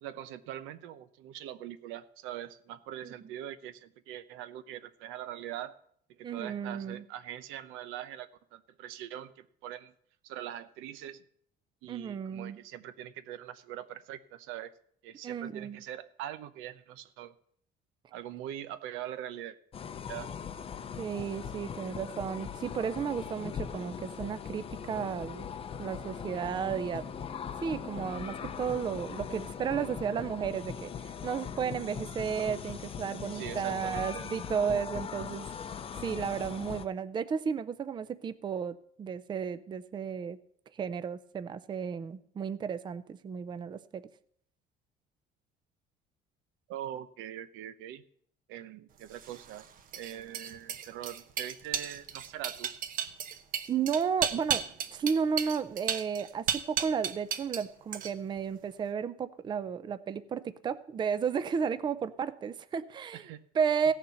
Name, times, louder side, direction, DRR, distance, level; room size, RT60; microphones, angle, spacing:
voice 1, 0.0-5.8 6.2-9.9 10.2-11.2 11.8-14.7 15.0-17.3 18.1-19.6 20.1-20.3 29.8-30.0 33.3-34.3 46.7-48.0 48.5-49.6 49.9-52.7 63.1-63.4, right 11 dB, 90° right, 12 dB, 0.8 m, -42 dB
voice 2, 6.2-7.0 11.9-12.6 15.2-15.8 21.0-25.5 25.8-27.0 27.6-35.5 36.0-40.4 40.8-44.0 53.7-54.6 54.9-63.2 63.5-63.9, right 7 dB, 25° right, 13 dB, 0.5 m, -33 dB
sound 1, 19.7-36.9, left 7 dB, 30° left, 0.6 m, -40 dB
sound 2, 49.1-57.6 57.9-58.4, right 8 dB, 45° right, 0.9 m, -34 dB
16.5 x 6.7 x 5.6 m, 0.64 s
cardioid pair, 155°, 20 cm